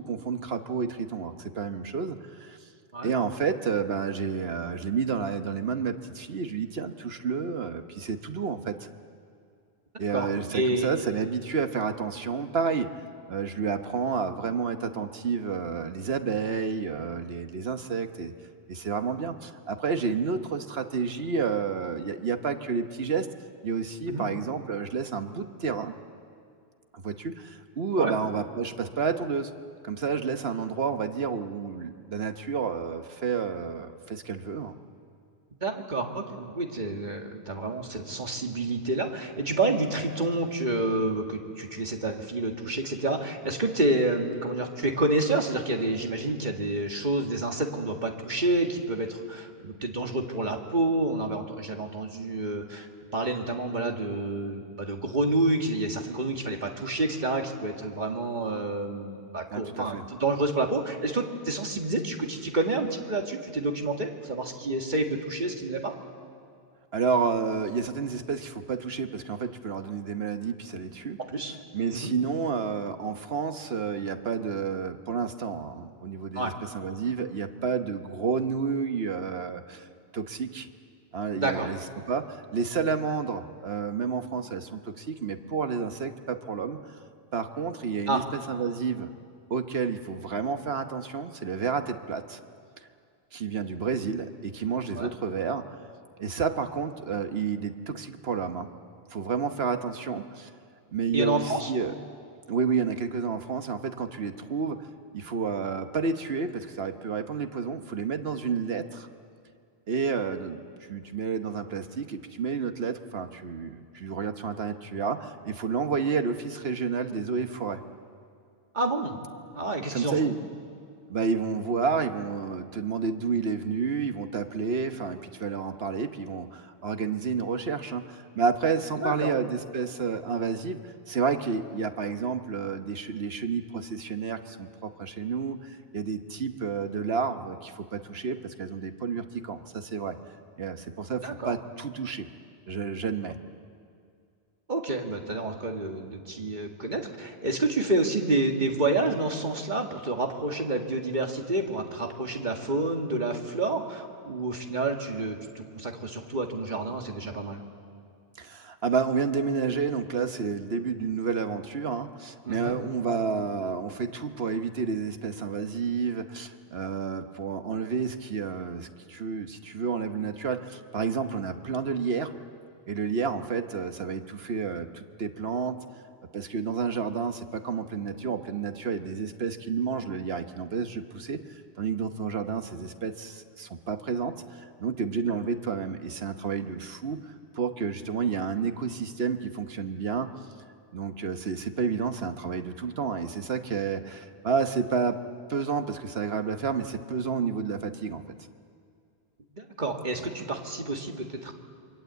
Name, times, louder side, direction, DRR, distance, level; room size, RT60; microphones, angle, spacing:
voice 1, 0.0-2.6 3.0-8.9 10.0-13.0 13.3-18.3 18.7-23.3 23.6-25.9 26.9-29.5 29.8-34.8 59.5-60.0 66.9-71.2 71.7-79.9 80.1-80.7 81.1-81.8 82.1-87.0 87.3-89.1 89.5-92.4 93.3-95.8 96.2-98.7 99.1-100.5 100.9-101.9 102.5-104.9 105.1-109.1 109.9-110.6 110.9-117.8 119.9-120.4 121.1-140.2 140.6-142.3 142.7-143.4 158.4-172.3 172.9-175.8 176.3-181.4 181.8-190.3 190.9-195.2 195.5-198.2, right 5 dB, 70° right, 8 dB, 1.3 m, -30 dB
voice 2, 10.1-10.9 24.1-24.3 28.0-28.1 35.6-65.9 71.2-71.5 71.9-72.1 76.3-76.6 81.4-81.7 88.1-88.3 95.0-95.1 101.1-101.7 118.7-119.2 119.5-120.3 128.9-129.3 141.2-141.6 144.7-157.6 162.5-162.8 199.5-201.5, right 2 dB, 45° right, 2 dB, 2.1 m, -29 dB
27.5 x 23.5 x 8.2 m, 2.3 s
omnidirectional pair, 1.1 m